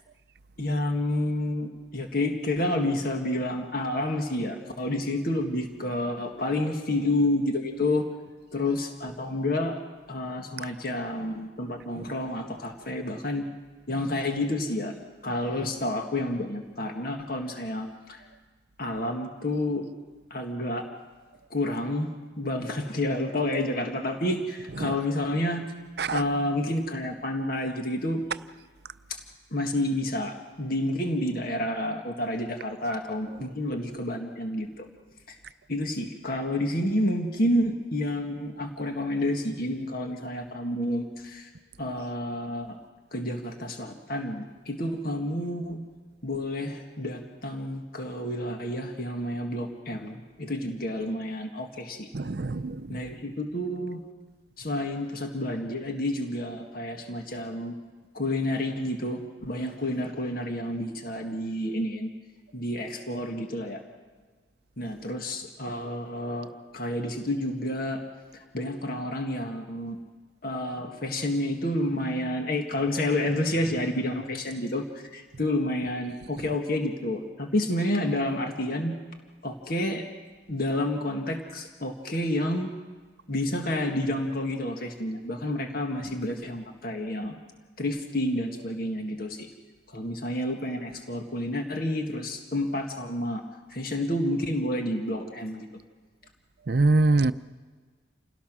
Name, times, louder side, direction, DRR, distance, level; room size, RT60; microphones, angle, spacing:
voice 1, 0.6-8.0 8.5-9.8 10.1-13.5 13.9-15.0 15.2-18.2 18.8-19.9 20.3-20.9 21.5-22.1 22.4-25.7 26.1-28.2 29.5-34.9 35.3-35.4 35.7-41.5 41.8-42.8 43.1-45.8 46.2-52.1 52.9-54.0 54.6-57.8 58.1-62.1 62.5-63.8 64.8-68.0 68.3-70.0 70.4-79.0 79.4-80.1 80.5-82.7 83.3-87.4 87.8-89.5 89.9-93.4 93.7-95.7, left 1 dB, 50° left, 4 dB, 1.8 m, -29 dB
voice 2, 52.1-52.8 96.7-97.3, right 2 dB, 55° right, 13 dB, 0.6 m, -23 dB
28.5 x 17.5 x 6.2 m, 1.5 s
head